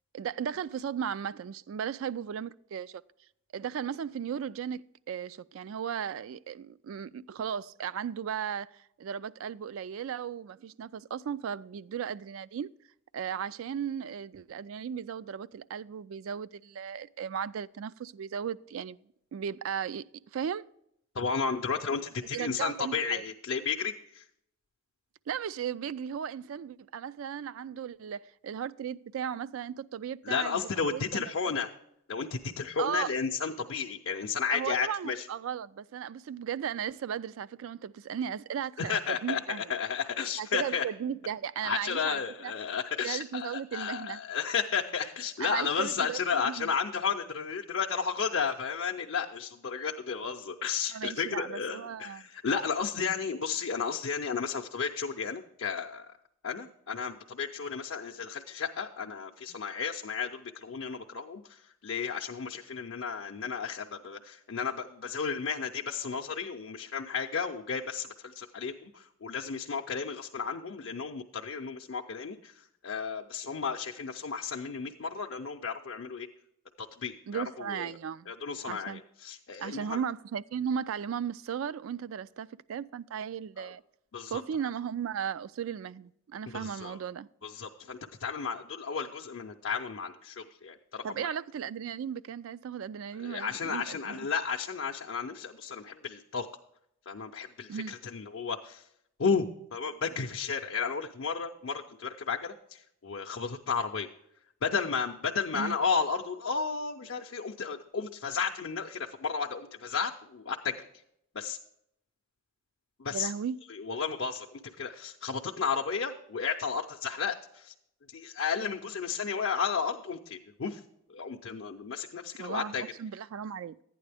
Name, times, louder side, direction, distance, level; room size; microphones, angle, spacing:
voice 1, 0.1-3.0 3.5-12.7 13.1-19.0 19.3-20.1 20.3-20.7 22.3-23.2 25.3-30.6 30.9-31.3 32.8-33.1 34.5-39.7 40.4-42.5 43.0-44.2 45.4-46.7 50.9-52.3 77.3-78.3 78.7-79.0 79.6-83.8 84.3-87.3 91.0-94.3 97.7-98.0 105.5-105.8 113.1-113.6 122.4-123.8, right 8 dB, 70° right, 0.3 m, -36 dB
voice 2, 21.1-24.2 30.2-31.7 32.1-35.3 38.8-40.8 41.6-56.1 56.4-72.5 72.8-76.3 76.8-78.0 78.3-80.0 83.6-83.7 84.1-84.4 86.5-87.0 87.4-91.3 93.2-96.5 97.1-98.8 99.2-104.1 104.6-110.9 111.3-111.6 113.0-113.3 113.7-117.7 118.1-120.8 121.1-122.8, left 6 dB, 60° left, 0.5 m, -33 dB
11.5 x 9.2 x 3.4 m
head